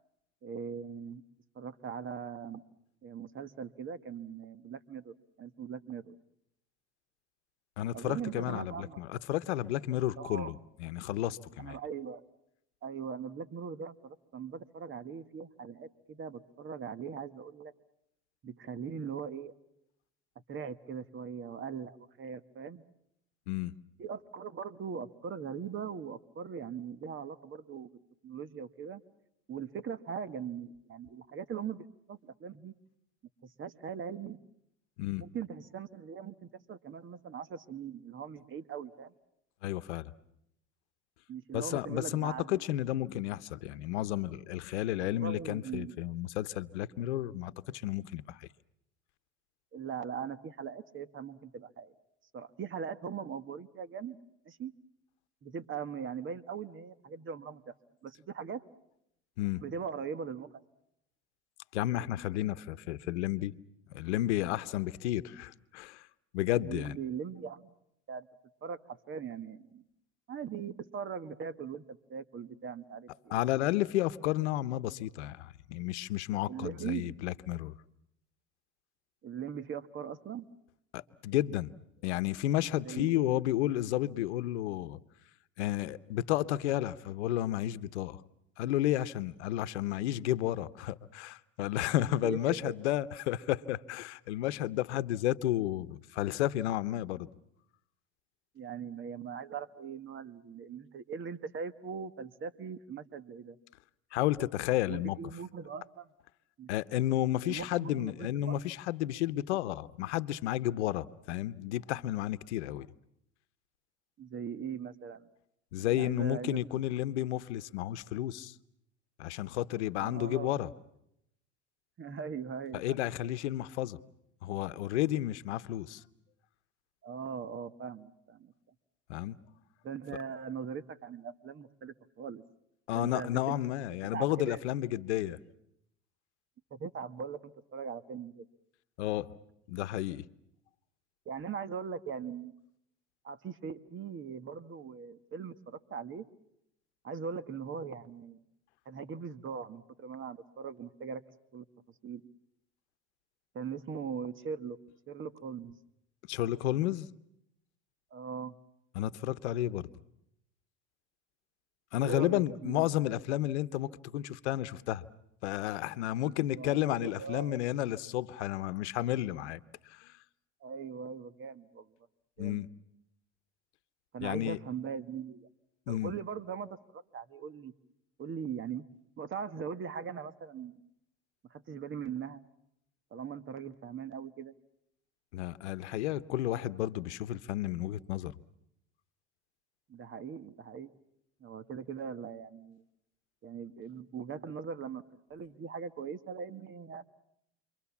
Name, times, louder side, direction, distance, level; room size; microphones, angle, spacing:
voice 1, 0.4-1.2 1.5-2.6 3.0-6.2 7.9-9.0 10.2-10.5 11.6-12.2 12.8-17.7 18.4-19.5 20.5-22.8 24.0-28.0 28.2-29.0 29.5-32.7 33.4-34.4 35.2-39.1 41.3-42.7 45.0-46.0 49.7-51.9 52.3-54.2 54.4-54.7 55.4-57.7 58.0-58.6 59.6-60.6 66.6-67.7 68.1-68.3 68.6-69.8 70.3-73.4 76.5-77.1 79.2-80.5 82.8-83.4 92.0-92.7 98.5-103.6 104.8-106.1 106.6-106.7 107.4-108.6 114.2-115.3 115.8-116.6 120.0-120.7 122.0-123.1 127.0-128.5 129.8-132.4 132.9-133.6 134.0-134.6 136.7-138.5 141.2-142.6 143.2-146.2 147.0-148.4 148.8-151.2 151.5-151.6 152.0-152.3 153.5-154.8 155.1-155.7 158.1-158.5 162.0-162.9 166.2-167.6 170.6-171.9 172.4-172.6 174.1-175.5 175.9-177.7 178.2-178.8 179.2-180.8 181.5-182.4 183.1-184.5 189.9-190.9 191.4-192.8 193.4-195.0 195.3-197.0, right 7 dB, 35° right, 1.5 m, -40 dB
voice 2, 7.8-11.8 23.5-23.8 35.0-35.2 39.6-40.1 41.5-47.5 47.8-48.5 59.4-59.6 61.7-63.5 63.9-66.0 66.3-67.0 73.3-77.7 80.9-81.7 82.0-85.0 85.6-88.2 88.6-97.3 104.1-105.2 106.7-112.9 115.7-118.5 119.2-120.7 122.7-124.0 124.4-126.0 129.1-129.4 132.9-135.4 139.0-139.3 139.7-140.2 156.3-157.1 158.9-159.9 161.9-165.0 165.4-169.6 170.0-170.1 172.4-172.7 174.2-174.6 175.9-176.1 185.3-188.3, left 14 dB, 85° left, 0.9 m, -32 dB
29.5 x 24.0 x 7.2 m
supercardioid pair, 90°, 33 cm